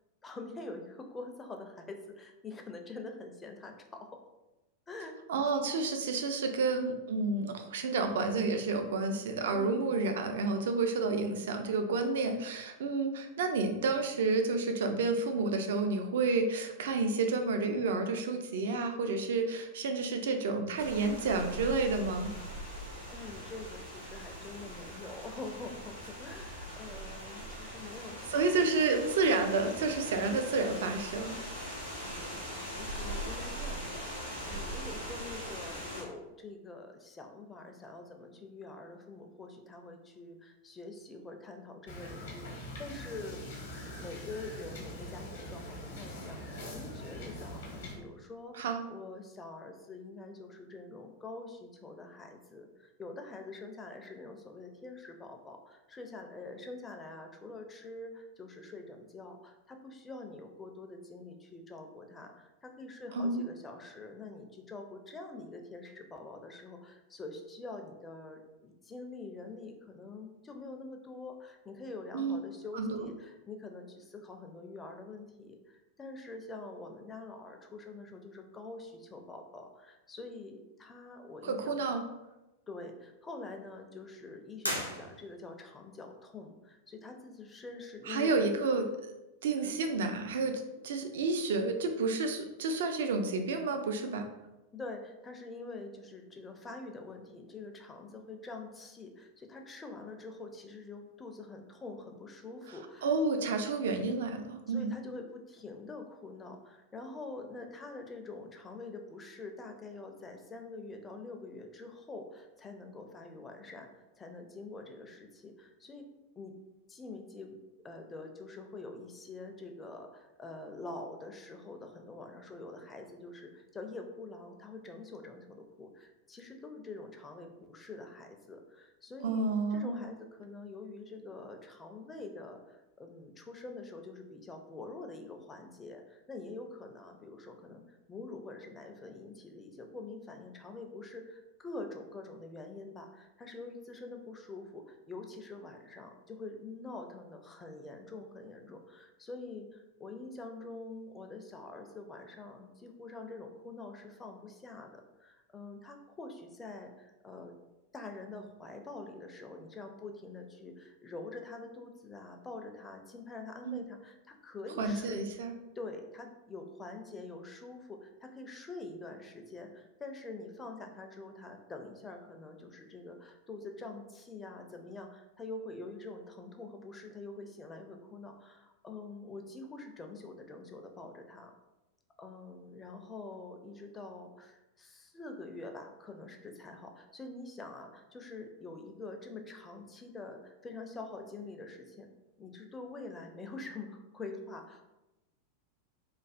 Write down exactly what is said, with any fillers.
旁边有一个聒噪的孩子，你可能真的很嫌他吵。哦，确实其实是跟，嗯，生长环境也是有关系的，耳濡目染，然后就会受到影响，这个观念。嗯，那你当时就是转变父母的时候，你会看一些专门儿的育儿的书籍呀，或者是甚至是这种 TED 演讲之类的吗？哎，这个其实还真的没有。嗯，其实没有所以就是自然的，就是想让它自然发生。嗯，其实呢，应该这样讲，嗯，如果说那个有这个想法儿，想要怎么去育儿的父母，或许他会去学习或者探讨这个领域。但是每个人每个家庭的状况不太一样。我给你举个例子好了，比如说好。我小儿子应该就是这种高需求的孩子，有的孩子生下来是那种所谓的天使宝宝，睡下来呃，生下来啊，除了吃就是睡整觉，他不需要你有过多的精力去照顾他，他可以睡好几个哦。小时。那你去照顾这样的一个天使宝宝的时候，所需要你的精力、人力可能就没有那么多，你可以有良好的嗯，休息，好的。你可能去思考很多育儿的问题。但是像我们家老二出生的时候就是高需求宝宝，所以他我会印象哭闹？对，后来呢，就是医学上讲这个叫肠绞痛，所以他自身是因还有一为个，呃，定嗯。性的啊，还有这这是医学，这不是这算是一种疾病吗？不是吧？对，他是因为就是这个发育的问题，这个肠子会胀气，所以他吃完了之后，其实就肚子很痛、很不舒服。哦，查出原因来了，所以他就嗯。会不停地哭闹，然后那他的这种肠胃的不适，大概要在三个月到六个月之后才能够发育完善，才能经过这个时期。所以你记没记呃，得就是会有一些这个，呃，老的时候的很多网上说有的孩子就是叫夜哭郎，他会整宿整宿地哭，其实都是这种肠胃不适的孩子。所以这种哦。孩子可能由于这个肠胃的嗯，出生的时候就是比较薄弱的一个环节，那也有可能啊，比如说可能母乳或者是奶粉引起的一些过敏反应，肠胃不适，各种各种的原因吧，他是由于自身的不舒服，尤其是晚上就会闹腾得很严重很严重。所以我印象中我的小儿子晚上几乎上这种哭闹是放不下的。嗯，他或许在，呃，大人的怀抱里的时候，你这样不停地去揉着他的肚子啊，抱着他，轻拍着他，安慰他，他可以缓解一睡。下儿。对，他有缓解、有舒服，他可以睡一段时间。但是你放下他之后，他等一下儿可能就是这个肚子胀气呀怎么样，他又会由于这种疼痛和不适，他又会醒来，又会哭闹。嗯，我几乎是整宿的整宿地抱着他。嗯，然后一直到四个月吧，可能是才好。所以你想啊，就是有一个这么长期的非常消耗精力的事情，你是对未来没有什么规划。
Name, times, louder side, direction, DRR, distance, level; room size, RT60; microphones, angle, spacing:
voice 1, 0.2-4.1 4.9-5.1 5.4-5.7 6.4-7.0 9.5-10.0 23.1-28.7 29.2-29.4 32.0-43.4 43.7-81.9 82.7-88.6 89.6-89.8 94.7-103.1 104.7-116.0 116.4-116.5 116.9-117.6 117.8-157.5 157.9-165.3 165.8-181.5 182.2-192.1 192.4-194.9, left 3 dB, 15° left, 4 dB, 0.4 m, -46 dB
voice 2, 5.3-22.3 28.3-31.4 48.6-48.8 63.1-63.5 72.1-72.4 72.7-73.1 81.4-82.0 88.1-88.9 89.4-94.2 103.0-104.9 129.2-130.0 163.6-163.8 164.8-165.5, right 3 dB, 60° right, 6 dB, 0.3 m, -30 dB
sound 1, 20.8-36.0, equal, 90° right, 0.9 m, -41 dB
Wind / Boat Water vehicle, 41.9-47.9, left 1 dB, 60° left, 0.7 m, -43 dB
sound 2, 84.6-85.6, equal, 90° left, 0.4 m, -37 dB
3.2 x 2.4 x 2.4 m, 1.0 s
figure-of-eight pair, 90°, 0 cm